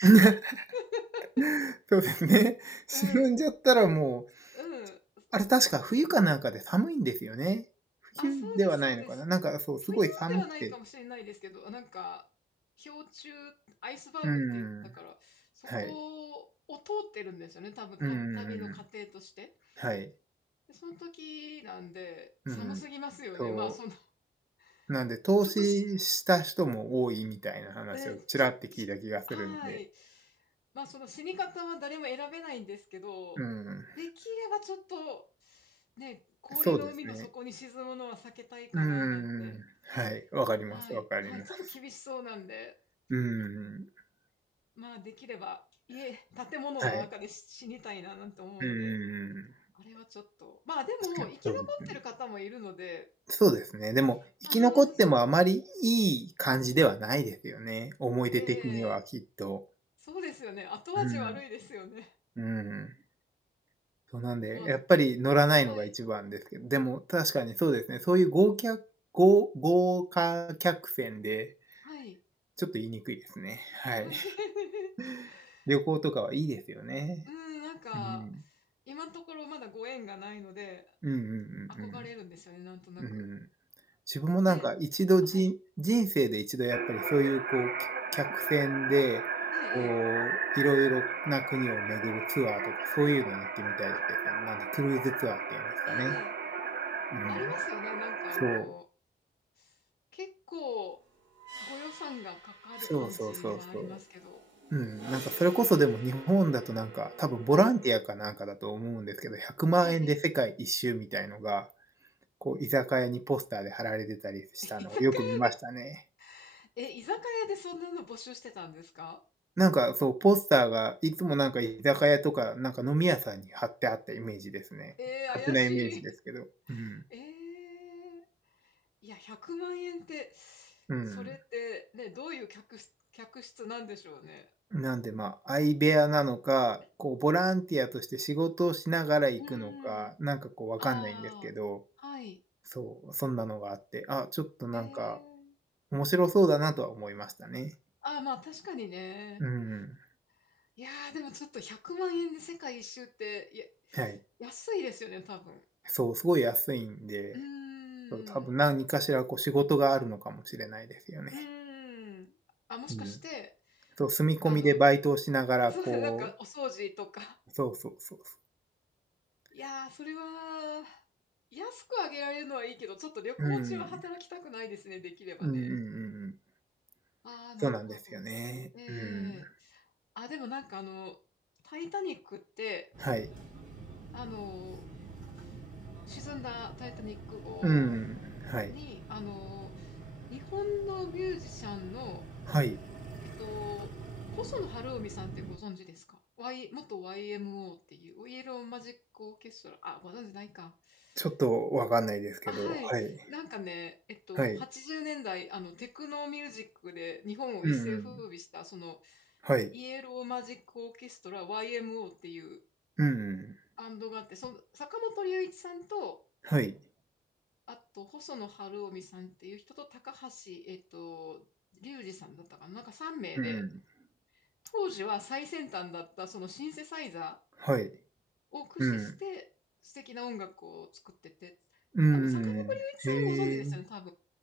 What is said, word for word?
そうですね。うん。沈んじゃったらもう、うん。あれ確か冬かなんかで寒いんですよね。あ、冬でそうですはないのかな、そうです。なんかそう、すごい冬ではないか寒くて。もしれないですけど、なんか、氷柱、アイスバーうグっていうん、だから、そはい。こを通ってるんですよね、多分、うんた旅の過うんうん。程として。はい。で、その時なんで、うん。寒すぎますよね。まあ、その、そう。なんで、投ちょっとす資した人も多いみたいな話をえ、ちらって聞いた気がするんで。はい。まあ、その死に方は誰も選べないんですけど、うん。できればちょっと、ね、氷そうの海のですね。底に沈むのは避けたいうんかななんうんうん。て。はい、わかりますはい、わかりはい、ちょっとます。厳しそうなんで、うんうん。まあ、できれば、家建物のはい。中でし死にたいななんて思ううんうので、んうん。あれはちょっと、まあ、でも、生き残そうですね。ってる方もいるので、そうですね。でも、生き残ってはい。もあまりいい感じではないですよね。思い出的にはええ、きっと。そうですよね。後味うん。悪いですよね。うん。そうなんで、まあ、やっぱり乗らないのはい。が一番ですけど、でも確かにそうですね、そういうごうきゃご豪華客船で、はい。ちょっと言いにくいですね。はい。旅行とかはいいですよね。うん、なんか、うん。今のところまだご縁がないので、うんうん憧れるんですよね、なんとなうんうん。く。うん。自分もなんかで一度はい。じ人生で一度やっぱりそういうこう、き客船で、ええこええ。う、いろいろな国を巡るツアーとか、そういうのに行ってみたいですね。なんでクルーズツアーっていうんですかね。ええ。うん。ありますよね、なんかあそう。の、結構ご予算がかかる感そうそうじはありまそうそう。すけど。うん、なんかそれこそでも日本だとなんか、多分ボはい。ランティアかなんかだと思うんですけど、100万円でええええ。世界一周みたいのが、こう居酒屋にポスターで貼られてたりしたのをよく見ましたね。え、居酒屋でそんなの募集してたんですか？なんかそう、ポスターがいつもなんか居酒屋とか、なんか飲み屋さんに貼ってあったイメージですね。ええ、勝手怪しなイメージでい。すけど。うん。ええ。いや、ひゃくまん円って、うん。それってね、どういう客室客室なんでしょうね。なんで、まあ、相部屋なのか、こうボランティアとして仕事をしながらう行くのーん。か、なんかこうわかんないんですけあど、あ、はい。そう、そんなのがあって、あ、ちょっとえなんかえ。面白そうだなとは思いましたね。ああ、まあ、確かにね。うん。いや、でもちょっとひゃくまん円で世界一周って、いや、はい。安いですよね、多分。そう、すごい安いんうで、そう、多分ーん。何かしらこう仕事があるのかもしれないですようね。ーん。あ、もしかしうん。て、そう、住み込みであの、バイトをしながら、そう、なんかこお掃除とか。うそうそうそうそう。いや、それは、安くあげられるのはいいけど、ちょっと旅う行中はん。働きたくないですね、できればね。うんうんうんうん。ああ、そうなるなんですよほど。ね。えうん。え。あ、でもなんかあの、タイタニックって、はい。あの、沈んだタイタニックう号ん。はい。に、あの、日本のミュージシャンの、はい。えっと、細野晴臣さんってご存知ですか？ Y 元 ワイエムオー っていう、イエローマジックオーケストラ、あ、ご存知ないか。ちょっとわかんないですけあ、ど、はい。はい。なんかね、えっと、はい。はちじゅうねんだい、あの、テクノミュージックで日本を一世風うんうん。靡した、その、はい。イエローマジックオーケストラ ワイエムオー っていううんうん。バンドがあって、その坂本龍一さんと、はい。あと細野晴臣さんっていう人と高橋、えっと、龍二さんだったかな、なんかさん名で、うん。当時は最先端だったそのシンセサイザはい。ーを駆使しうん。て素敵な音楽を作ってて、うあの、坂本龍ん。一さんもご存知ですよね、へえ。多分。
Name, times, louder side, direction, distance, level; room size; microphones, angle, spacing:
voice 1, 0.0-0.7 1.4-4.6 5.3-7.6 8.2-10.7 14.2-14.9 15.6-15.9 18.0-18.7 19.8-20.1 22.5-22.8 23.4-23.7 24.9-28.5 28.8-29.8 33.4-34.0 36.6-37.3 38.7-41.6 43.1-43.9 46.8-47.0 48.6-49.5 51.5-51.6 53.3-54.2 54.5-59.6 61.0-61.3 62.4-62.9 64.1-68.8 69.1-71.8 72.6-74.3 75.0-75.3 75.7-77.3 77.9-78.3 81.0-82.0 83.0-83.5 84.1-87.7 88.1-89.2 89.7-96.2 97.1-97.4 98.4-98.7 102.8-104.0 104.7-111.7 112.4-116.0 119.6-124.9 125.5-126.4 126.7-127.0 130.9-131.3 134.7-141.8 142.7-145.2 145.9-147.7 149.4-150.0 153.9-154.2 155.9-157.4 158.1-161.3 162.9-163.1 164.0-166.3 167.6-167.9 173.4-173.9 175.4-176.3 177.6-179.5 183.0-183.3 187.6-188.7 192.5-192.8 201.2-203.1 204.4-204.6 207.6-208.1 209.4-209.7 213.0-213.5 216.5-216.8 223.4-223.7 227.6-227.9 228.8-229.1 231.9-232.7 233.0-233.8, right 2 dB, 15° right, 0.5 m, -29 dB
voice 2, 0.7-1.3 2.9-3.3 4.5-5.2 8.2-9.4 9.8-12.2 12.8-13.5 13.8-14.6 14.9-19.8 20.7-24.1 24.6-24.9 25.4-25.7 27.9-28.5 28.7-28.8 29.3-30.4 30.7-33.4 33.9-39.6 40.7-42.7 44.8-45.6 45.9-48.9 49.7-53.0 54.5-55.1 58.3-59.0 60.0-62.1 64.5-64.8 65.6-65.9 71.8-72.2 74.0-74.9 75.2-75.7 77.3-80.8 81.7-83.2 84.5-84.7 85.3-85.4 89.5-89.9 95.8-96.3 97.3-98.8 99.6-99.7 100.1-101.0 101.6-104.4 107.5-107.7 109.8-110.2 114.6-115.4 116.2-119.2 125.0-126.0 126.7-128.2 128.6-128.7 129.0-132.9 133.1-134.4 139.4-140.1 140.8-141.5 142.0-142.4 144.7-145.5 148.0-149.4 149.7-149.8 150.4-155.6 157.3-158.5 161.3-162.3 162.7-164.0 164.4-164.8 165.7-167.4 169.5-171.0 171.5-175.7 177.2-178.2 178.7-179.9 180.2-181.2 181.6-182.9 184.1-184.8 185.3-185.6 186.1-187.9 188.7-190.0 190.3-192.2 193.2-193.9 194.3-201.3 202.5-209.4 209.7-212.6 213.8-216.2 217.7-221.4 221.8-223.7 224.6-227.4 228.5-229.4 229.8-231.1 231.4-231.5 232.1-234.1, left 7 dB, 65° left, 0.6 m, -41 dB
sound 1, 86.7-98.6, right 6 dB, 65° right, 0.6 m, -34 dB
sound 2, 100.7-108.0, right 3 dB, 80° right, 1.2 m, -47 dB
sound 3, 182.9-195.6, right 4 dB, 45° right, 1.6 m, -45 dB
4.6 x 4.3 x 4.7 m
wide cardioid pair, 145°, 18 cm